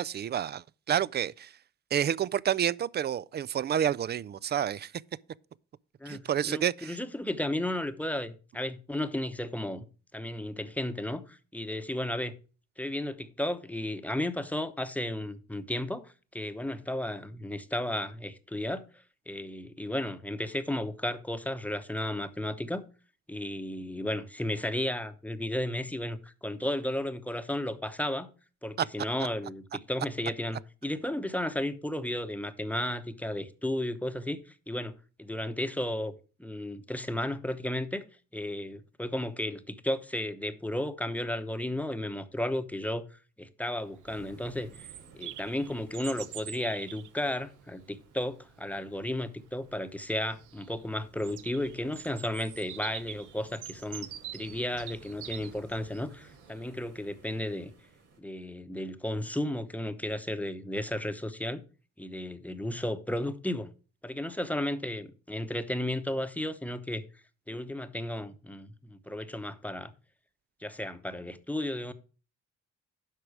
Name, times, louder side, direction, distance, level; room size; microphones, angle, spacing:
voice 1, 0.0-1.5 1.9-4.9 6.1-7.0 28.8-28.9, right 9 dB, 35° right, 0.4 m, -29 dB
voice 2, 6.5-9.9 10.1-12.3 12.8-18.8 19.3-22.8 23.3-28.3 28.6-34.4 34.7-34.9 35.2-36.1 36.4-38.0 38.3-43.0 43.4-44.9 45.1-57.7 58.2-61.6 62.0-63.7 64.0-67.0 67.5-69.9 70.6-71.9, left 1 dB, 5° left, 0.9 m, -34 dB
Bird vocalization bird call bird song, 43.8-56.5, right 12 dB, 85° right, 0.8 m, -46 dB
sound 1, 44.1-58.2, right 3 dB, 55° right, 4.0 m, -57 dB
10.0 x 6.1 x 4.7 m
cardioid pair, 90°, 30 cm